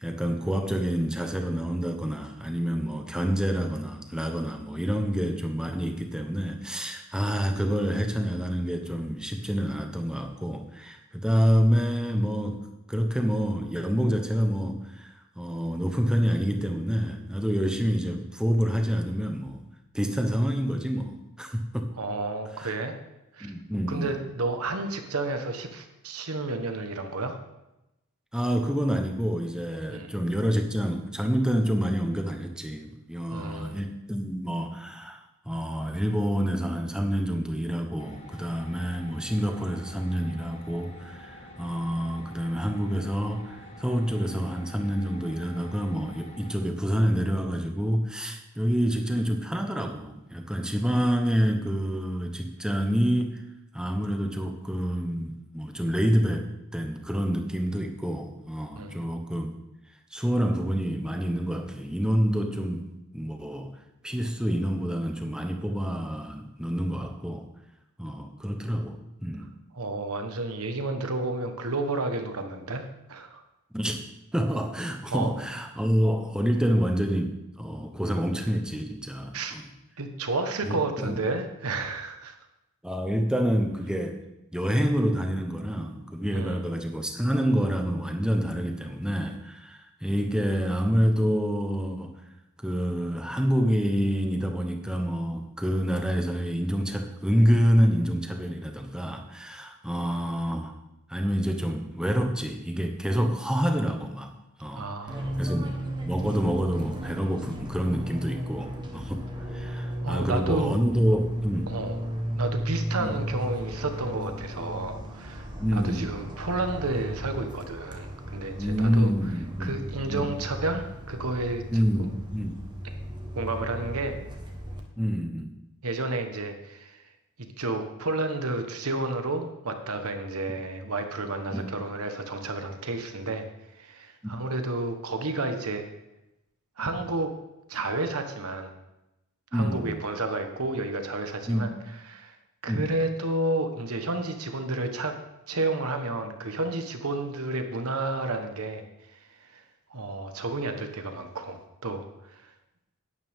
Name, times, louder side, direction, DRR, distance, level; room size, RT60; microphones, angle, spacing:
voice 1, 0.0-12.6 12.9-15.1 15.4-19.6 19.9-21.8 22.6-22.7 23.4-24.1 28.3-53.4 53.7-56.5 56.7-59.5 60.1-62.8 63.1-63.8 64.0-67.5 68.0-69.5 73.7-74.0 74.3-77.3 77.6-79.6 80.6-81.2 82.8-84.2 84.5-92.1 92.6-100.7 101.1-104.3 104.6-104.9 105.4-109.2 109.5-111.7 113.0-113.2 115.6-116.1 118.6-119.8 120.1-120.3 121.7-122.6 125.0-125.5 131.5-131.7 139.5-140.0 141.5-141.7 142.7-142.8, equal, 5° right, 4 dB, 0.9 m, -27 dB
voice 2, 22.0-22.9 23.3-23.5 23.9-27.4 29.9-30.1 33.3-33.8 58.7-59.0 69.7-72.8 73.1-73.4 75.1-75.3 79.3-79.5 80.0-82.3 86.3-86.6 104.7-105.5 110.0-110.9 111.7-112.0 112.3-119.1 119.6-121.8 123.3-124.2 125.8-127.0 127.4-133.5 133.7-135.9 136.8-137.3 137.7-138.7 139.5-142.4 142.6-145.1 145.5-148.8 149.4-149.6 149.9-152.0 152.4-152.5, right 2 dB, 85° right, 6 dB, 1.2 m, -31 dB
sound 1, 38.0-46.5, left 1 dB, 25° left, 1.4 m, -47 dB
Fixed-wing aircraft airplane, 105.1-124.8, equal, 20° right, 1.2 m, -35 dB
11.0 x 9.9 x 3.6 m, 0.91 s
head